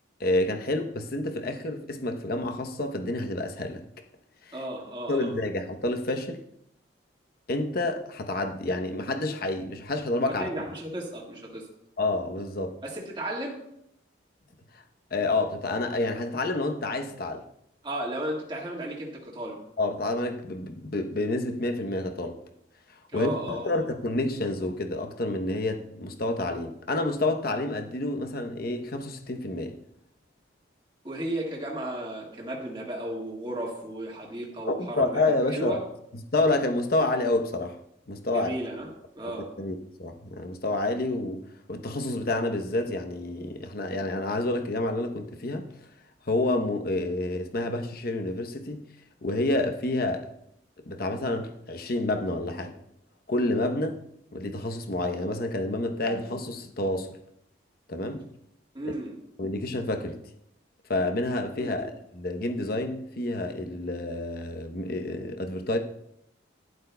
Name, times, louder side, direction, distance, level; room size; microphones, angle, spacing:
voice 1, 0.2-3.8 4.5-4.6 5.1-6.4 7.5-10.5 12.0-12.8 15.1-17.4 19.8-22.4 23.1-29.8 34.6-35.8 36.3-37.8 38.1-38.6 39.6-41.4 41.7-45.7 46.3-48.9 49.2-50.3 50.9-52.8 53.3-54.0 54.3-57.2 57.9-58.3 59.4-60.2 60.9-65.8, left 2 dB, 50° left, 0.8 m, -29 dB
voice 2, 4.5-5.3 10.3-11.7 12.8-13.6 17.8-19.6 23.1-23.9 31.0-35.2 35.5-35.8 38.3-38.9 39.1-39.5 58.7-59.2 61.6-61.9, right 1 dB, 25° right, 1.7 m, -34 dB
12.0 x 11.0 x 2.2 m
head